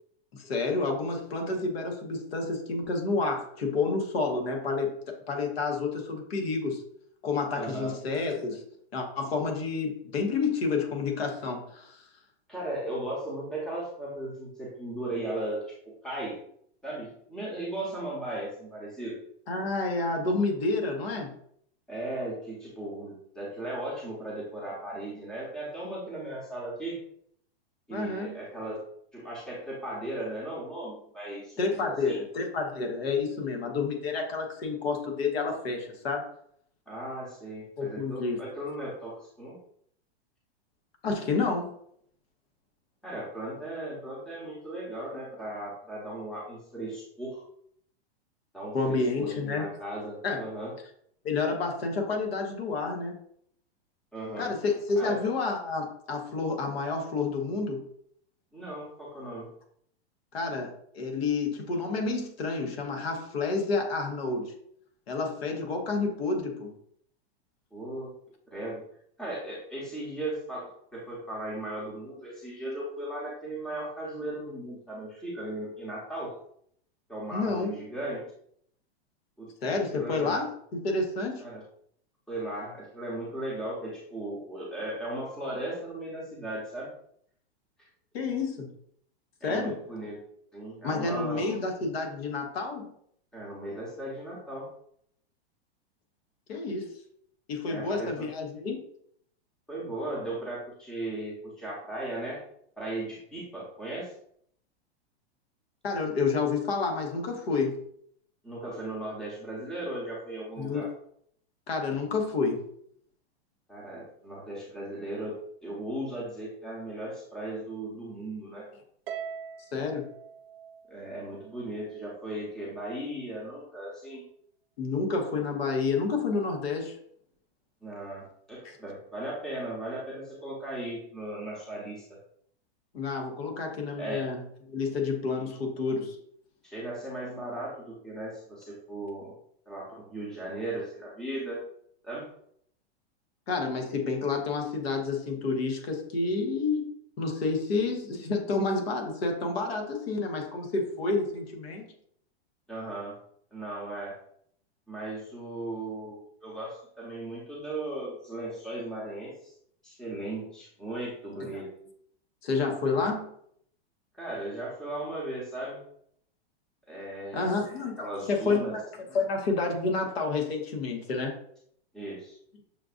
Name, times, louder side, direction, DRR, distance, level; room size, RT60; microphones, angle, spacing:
voice 1, 0.3-6.8 7.2-8.6 8.9-12.1 19.5-21.3 27.9-28.4 31.6-36.3 37.8-38.4 41.0-41.7 48.7-49.7 50.2-50.4 51.2-53.2 54.4-57.8 60.3-64.5 65.1-66.7 77.3-77.8 79.6-81.4 88.1-88.7 89.4-89.8 90.8-92.9 96.5-96.9 97.5-98.8 105.8-107.7 110.6-110.8 111.7-112.6 119.7-120.0 124.8-127.0 128.6-128.8 132.9-134.4 134.7-136.2 143.5-146.8 147.2-151.9 161.4-161.6 162.4-163.3 167.3-168.8 169.1-171.3, left 4 dB, 70° left, 2 dB, 1.3 m, -29 dB
voice 2, 7.6-7.9 12.5-15.6 16.0-16.4 16.8-19.2 21.9-27.0 27.9-28.8 29.1-32.2 36.9-39.6 43.0-47.4 48.5-50.7 54.1-54.5 55.0-55.2 58.5-59.5 67.7-68.1 68.5-68.8 69.2-76.3 77.1-78.2 79.4-80.4 81.4-81.6 82.3-86.9 89.4-90.2 90.5-91.6 93.3-94.7 97.7-98.3 99.7-102.4 102.8-104.1 108.4-110.9 113.7-118.7 120.9-124.2 127.8-132.2 134.0-134.2 136.6-139.3 139.7-141.6 142.0-142.3 152.7-153.2 153.5-154.2 154.9-159.5 159.8-161.7 164.1-165.8 166.9-168.7 171.9-172.4, right 1 dB, ahead, -5 dB, 0.8 m, -37 dB
Harp, 119.1-121.5, right 8 dB, 60° right, 0.7 m, -41 dB
6.6 x 2.6 x 2.5 m, 0.67 s
supercardioid pair, 160°, 32 cm